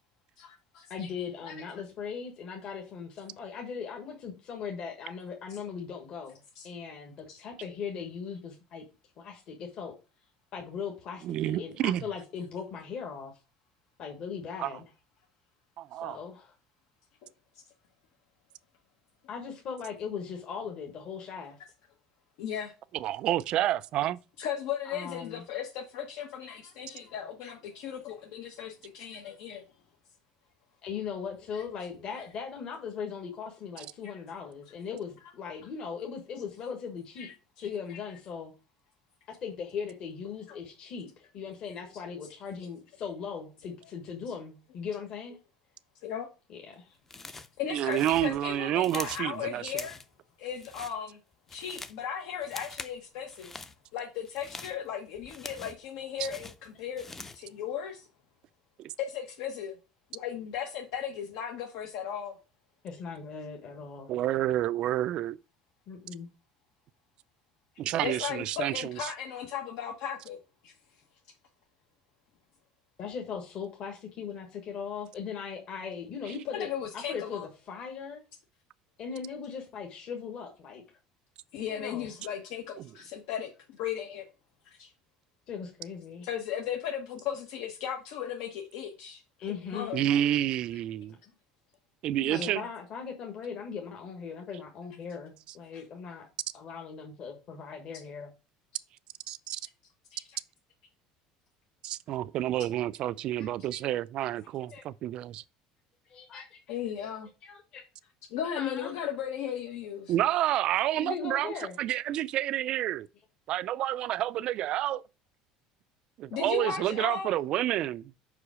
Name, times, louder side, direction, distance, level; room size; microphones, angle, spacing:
voice 1, 0.4-1.1 1.5-1.6 6.6-6.7 7.3-7.4 22.4-22.7 24.4-29.6 31.5-31.6 32.1-32.2 34.0-34.1 37.2-38.0 40.5-40.6 46.0-46.3 47.6-50.0 50.4-51.2 51.5-53.5 53.9-57.0 57.3-58.0 59.0-59.7 60.1-62.4 68.0-70.4 70.6-70.7 76.5-77.5 81.5-84.2 84.8-84.9 86.2-89.2 89.5-90.2 92.3-92.5 95.7-95.8 100.1-100.4 106.7-107.3 108.3-110.1 116.3-117.3, left 8 dB, 80° left, 1.1 m, -36 dB
voice 2, 0.9-8.8 9.2-9.9 10.5-13.3 14.0-14.9 16.0-16.3 19.3-21.6 24.8-25.4 30.8-37.3 37.6-38.5 39.4-45.4 46.5-47.0 62.8-64.2 65.9-66.3 73.0-78.2 79.0-80.8 81.7-82.1 85.5-86.3 89.4-90.0 92.2-96.3 96.5-98.3 98.7-98.8 103.4-103.8 104.7-104.8 106.1-106.6 107.4-107.8 108.6-108.9 111.0-111.7, left 6 dB, 45° left, 1.3 m, -39 dB
voice 3, 11.2-12.0 14.6-14.7 16.0-16.1 22.9-24.2 47.7-49.8 56.2-56.3 58.8-58.9 64.1-65.4 67.8-69.1 82.8-82.9 89.9-91.2 92.0-92.6 99.3-99.6 101.8-105.4 110.1-113.1 113.5-115.0 116.2-118.1, right 13 dB, 50° right, 0.4 m, -29 dB
sound 1, 47.1-47.6 47.9-49.3 49.7-50.1 50.5-51.0 51.3-52.0 52.4-53.0 53.3-53.7 54.2-55.9 56.2-57.5, left 3 dB, 15° left, 0.5 m, -44 dB
5.4 x 5.0 x 4.8 m
cardioid pair, 140°, 2 cm